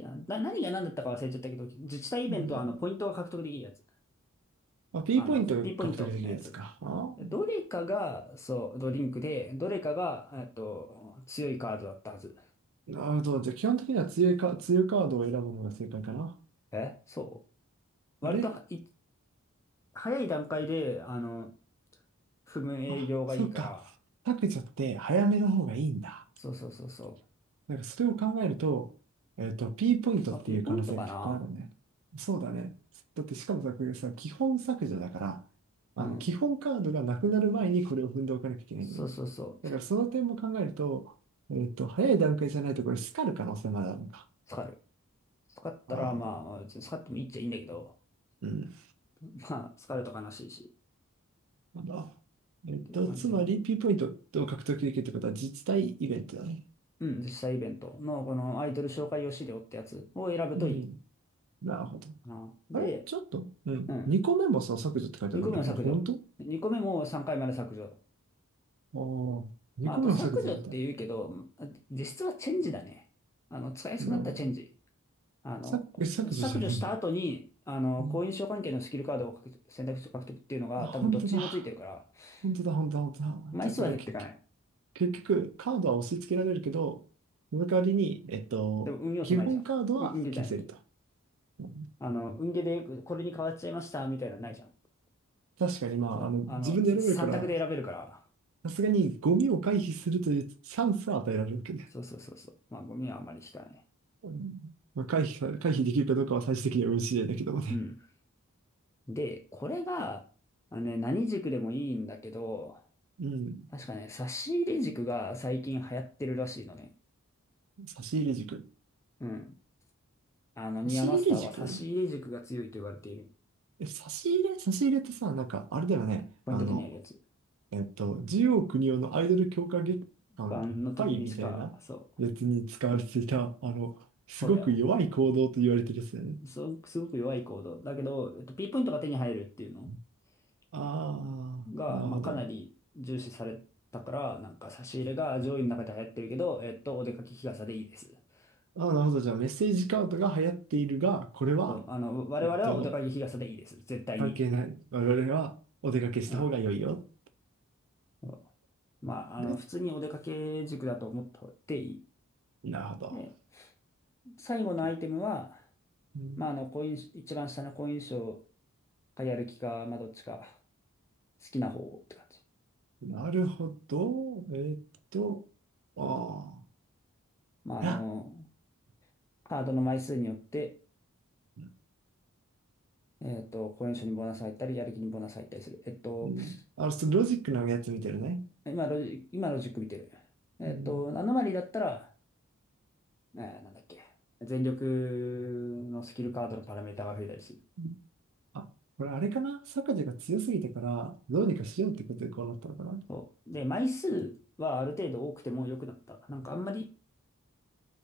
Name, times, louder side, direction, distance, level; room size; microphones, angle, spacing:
voice 1, 0.0-3.7 5.2-6.6 7.2-12.3 16.7-17.4 18.2-18.8 19.9-21.5 22.5-23.8 26.4-27.1 30.3-31.5 36.0-36.3 38.8-39.6 44.5-44.7 45.6-47.9 49.2-50.7 52.9-53.5 57.0-60.8 62.2-63.0 63.9-64.1 65.3-66.0 66.4-68.0 69.8-73.0 73.5-74.7 75.4-75.8 76.2-82.4 83.5-84.3 88.9-89.5 90.0-90.7 92.0-94.7 96.2-96.8 97.1-98.2 101.9-103.8 107.7-108.0 109.1-110.2 110.7-112.8 113.7-116.9 119.2-119.5 120.6-123.3 126.5-127.2 130.5-132.0 134.4-134.7 136.4-139.9 141.7-142.7 142.9-143.6 143.9-148.5 151.7-154.4 156.3-156.5 158.2-158.4 159.0-162.0 163.1-163.7 164.3-165.6 166.4-168.4 169.2-170.6 171.4-172.4 177.6-178.5 179.5-180.7 183.2-186.6 188.7-190.2 190.6-192.1 193.3-194.1 194.4-197.6 203.1-206.9, left 1 dB, 15° left, 0.3 m, -35 dB
voice 2, 2.3-2.6 4.9-7.3 12.9-16.3 18.2-18.5 22.9-23.0 23.4-23.7 24.3-26.2 27.7-28.9 29.4-31.7 32.1-32.7 33.2-35.4 36.0-39.1 39.6-41.0 41.5-44.2 45.9-46.2 48.4-48.7 51.7-52.1 52.6-56.6 60.6-60.9 61.6-62.1 62.7-66.2 68.9-69.5 69.8-70.5 74.0-74.2 75.7-76.9 78.0-78.2 80.8-81.6 82.4-83.9 85.0-87.0 87.5-88.9 89.3-90.2 90.5-90.6 91.6-91.9 95.6-97.5 98.6-101.9 104.2-107.8 113.2-113.7 117.8-118.6 120.8-121.8 123.8-126.2 126.5-126.8 127.7-130.1 130.4-130.6 131.0-131.7 132.2-133.9 134.3-136.4 139.9-140.0 140.7-142.4 148.8-151.8 152.7-152.9 154.2-155.5 155.8-157.0 159.4-159.6 162.6-163.2 166.1-166.4 173.0-174.8 175.1-175.4 176.0-176.6 177.8-178.0 181.6-181.7 186.2-188.5 190.7-191.0 197.8-198.0 198.5-198.7 199.0-203.0, right 5 dB, 65° right, 0.4 m, -30 dB
4.3 x 3.0 x 3.3 m
head